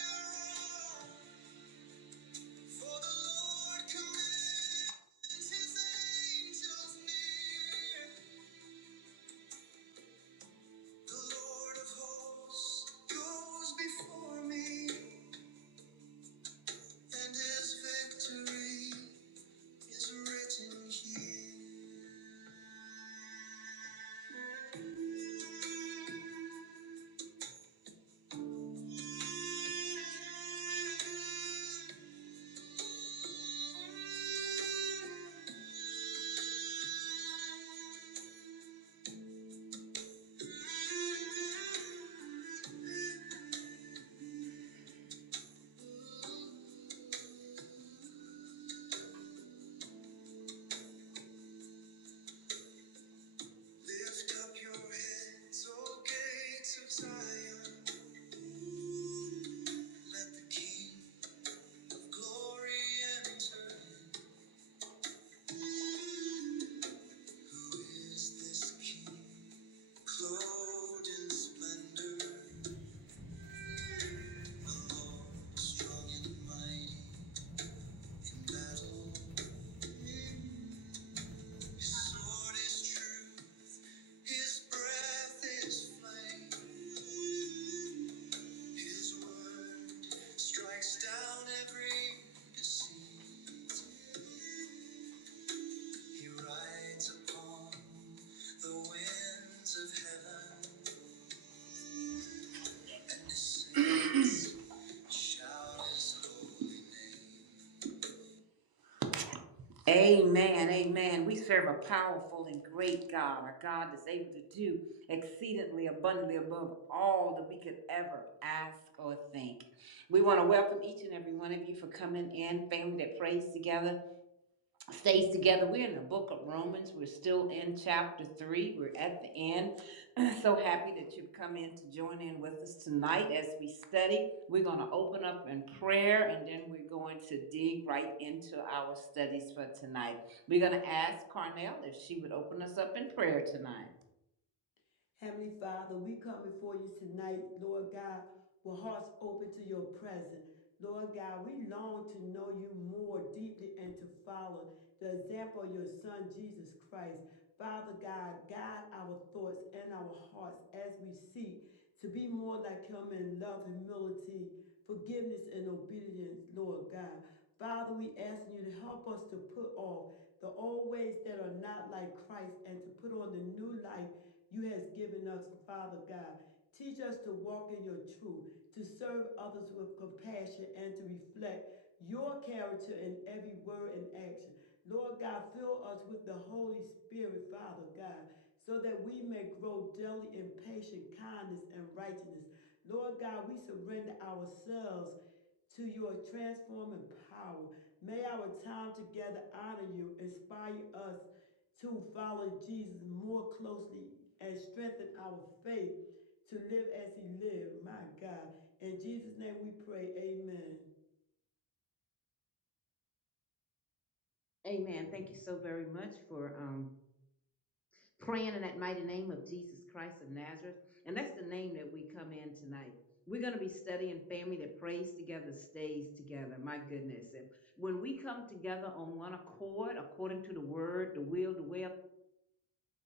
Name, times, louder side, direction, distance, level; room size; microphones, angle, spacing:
voice 1, 0.0-108.4 108.8-109.4 109.7-114.8 115.1-124.0 124.9-134.2 134.5-143.9, right 5 dB, 50° right, 0.5 m, -39 dB
sound 1, 72.5-82.3, equal, 30° left, 1.1 m, -49 dB
voice 2, 145.2-148.2 148.6-150.4 150.8-154.6 155.0-164.5 164.9-174.1 174.5-176.4 176.7-178.4 178.7-195.1 195.7-201.5 201.8-204.1 204.4-205.9 206.5-208.5 208.8-210.9, left 3 dB, 75° left, 0.7 m, -43 dB
voice 3, 214.6-216.9 217.9-220.7 221.0-222.9 223.3-227.4 227.8-231.9, left 2 dB, 5° left, 0.5 m, -42 dB
4.2 x 2.0 x 2.5 m
cardioid pair, 55°, 47 cm